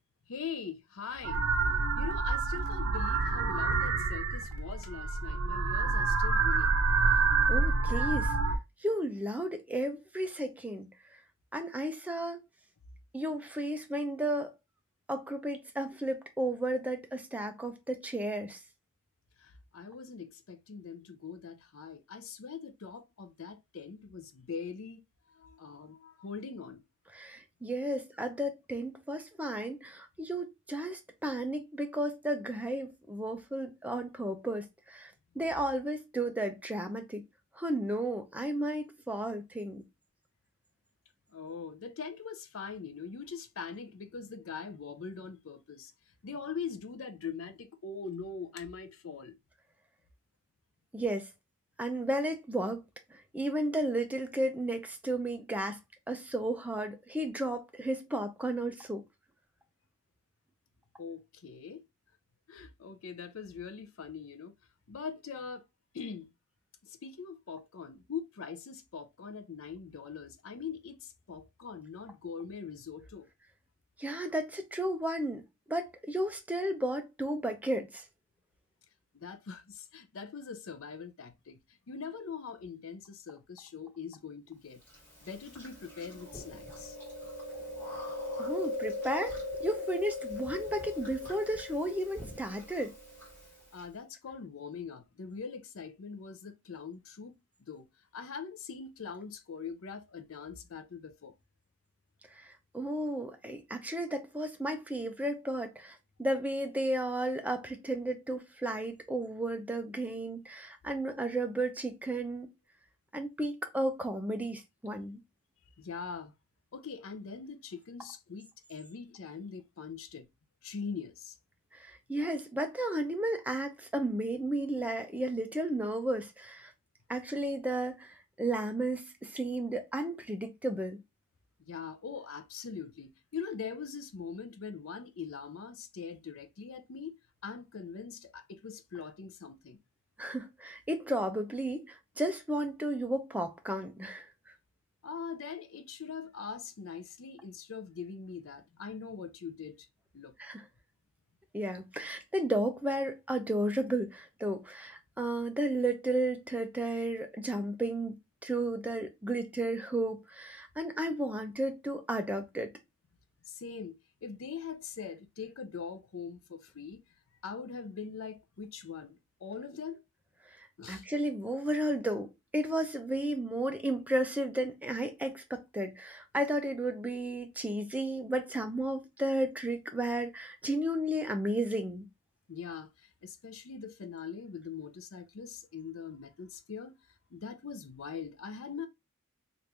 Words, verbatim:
Hey, hi. You know, I still can't believe how loud that circus was last night. My ears are still ringing. Oh, please. You loved every second. And I saw your face when the acrobats uh, flipped over that a stack of the chairs. I wasn't expecting them to go that high. I swear the top of that tent was barely um, holding on. Yes, uh, the tent was fine. You just panicked because the guy waffled on purpose. They always do the dramatic. Oh no, I might fall thing. Oh, the tent was fine, you know. You just panicked because the guy wobbled on purpose. They always do that dramatic, oh no, I might fall. Yes, and when it worked, even the little kid next to me gasped uh, so hard he dropped his popcorn also. Okay. Okay, that was really funny, you know. But uh, speaking of popcorn, who prices popcorn at nine dollars? I mean, it's popcorn, not gourmet risotto. Yeah, that's a true one. But you still bought two buckets. That was that was a survival tactic. You never know how intense a circus show is going to get. Better to be prepared with snacks. Oh, prepared? You finished one bucket before the show even started. Uh, that's called warming up. The real excitement was the clown troupe, though. I haven't seen clowns choreograph a dance battle before. Oh, I, actually, that was my favorite part. The way they all uh, pretended to flight over the grain and a rubber chicken and pick a comedy one. Yeah. Okay, and then the chicken squeaked every time they punched it. Genius. Yes, but the animal acts uh, made me la- a little nervous. Actually, the llamas seemed unpredictable. Yeah, oh, absolutely. You know, there was this moment when one Ilama stared directly at me. I'm convinced it was plotting something. It probably just want to your popcorn. Ah, then it should have asked nicely instead of giving me that. I know what you did. Look. Yeah, the dog were adorable though. Uh, the little turtle jumping through the glitter hoop, and I wanted to adopt it. Same. If they had said, take a dog home for free, I would have been like, which one? All of them? Actually, overall, though, it was way more impressive than I expected. I thought it would be cheesy, but some of the tricks were genuinely amazing. Yeah, especially the finale with the motorcyclists in the metal sphere. That was wild. I had my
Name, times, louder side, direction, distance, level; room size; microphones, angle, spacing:
voice 1, 0.3-1.4 2.0-6.8 19.4-25.0 25.4-26.8 41.3-45.9 46.2-49.4 61.0-61.8 62.5-64.5 64.9-65.7 65.9-66.3 66.8-73.3 79.1-81.6 81.9-84.8 85.2-87.0 93.7-97.3 97.7-97.9 98.1-101.3 115.8-116.3 116.7-120.3 120.6-121.4 131.6-137.2 137.4-139.8 145.0-149.9 150.1-150.3 163.5-167.0 167.4-170.0 170.8-171.1 182.5-186.9 187.3-188.9, left 6 dB, 70° left, 0.5 m, -42 dB
sound 1, 1.2-8.6, right 4 dB, 90° right, 0.6 m, -28 dB
voice 2, 7.5-8.3 8.8-10.9 11.5-12.4 13.1-14.5 15.1-18.6 27.1-35.1 35.4-37.2 37.6-39.8 50.9-51.2 51.8-52.8 53.3-55.8 56.1-59.0 74.0-75.4 75.7-78.0 88.4-89.3 89.6-92.9 102.4-102.5 102.7-112.5 113.1-115.2 121.8-126.7 127.1-131.0 140.2-144.2 150.4-150.6 151.5-158.1 158.4-162.7 170.9-182.1, right 1 dB, 5° right, 0.5 m, -33 dB
Chewing mastication, 84.9-93.8, left 2 dB, 10° left, 1.5 m, -40 dB
3.0 x 2.5 x 3.3 m
head